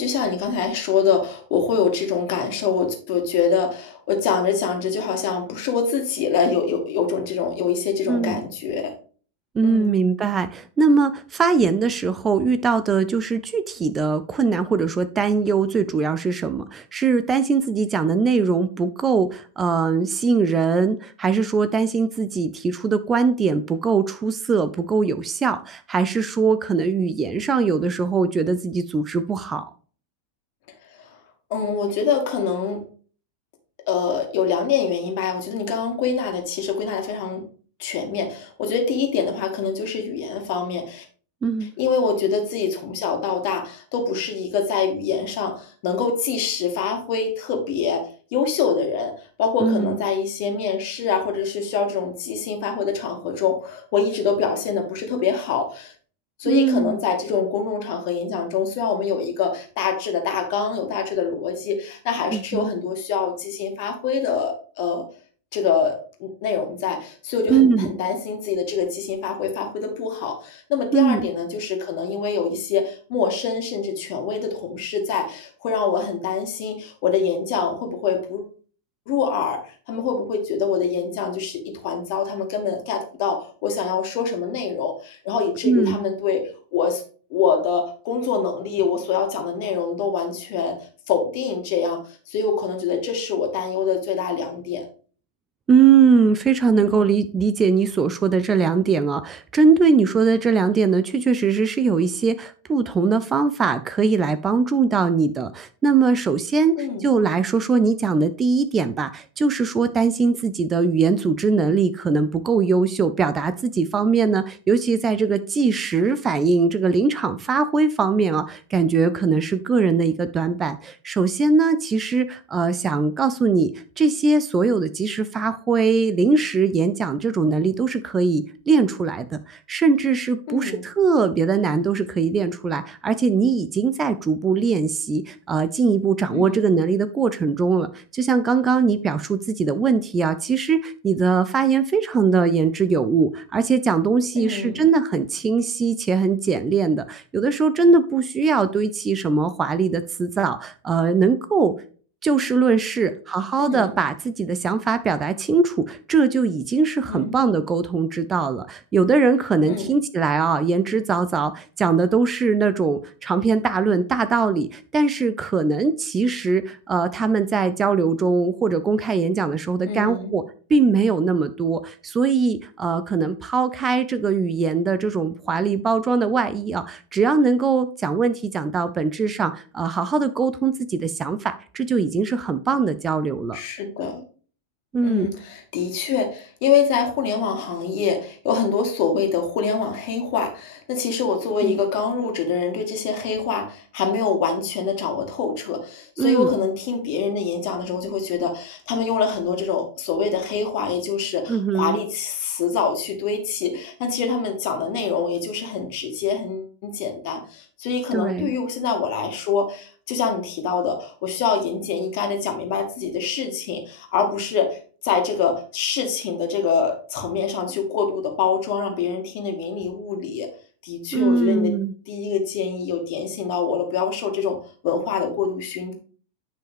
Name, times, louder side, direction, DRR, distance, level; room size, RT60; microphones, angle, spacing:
voice 1, 0.0-8.9 9.6-9.9 30.9-31.1 31.5-32.8 33.9-37.4 37.8-41.0 41.8-55.9 56.4-65.0 65.5-78.5 79.1-87.0 87.3-90.8 91.1-94.8 96.8-97.1 106.8-107.1 130.5-130.8 136.3-136.6 144.3-144.9 153.6-153.9 157.1-157.4 159.7-159.9 169.8-170.4 183.5-184.2 185.0-220.5 220.8-221.7 222.1-224.6 224.8-225.9, left 6 dB, 50° left, 4 dB, 2.2 m, -24 dB
voice 2, 8.1-8.4 9.5-29.6 41.4-41.7 49.6-50.0 56.4-57.0 62.3-62.7 67.5-67.9 70.9-71.3 85.6-86.0 95.7-106.7 107.0-123.7 124.0-151.7 152.2-170.4 170.7-183.6 184.9-185.3 191.6-191.8 196.2-196.5 201.5-202.0 208.1-208.5 221.1-221.9, right 5 dB, 20° right, 12 dB, 0.6 m, -21 dB
10.0 x 5.5 x 3.5 m, 0.39 s
figure-of-eight pair, 90°, 0 cm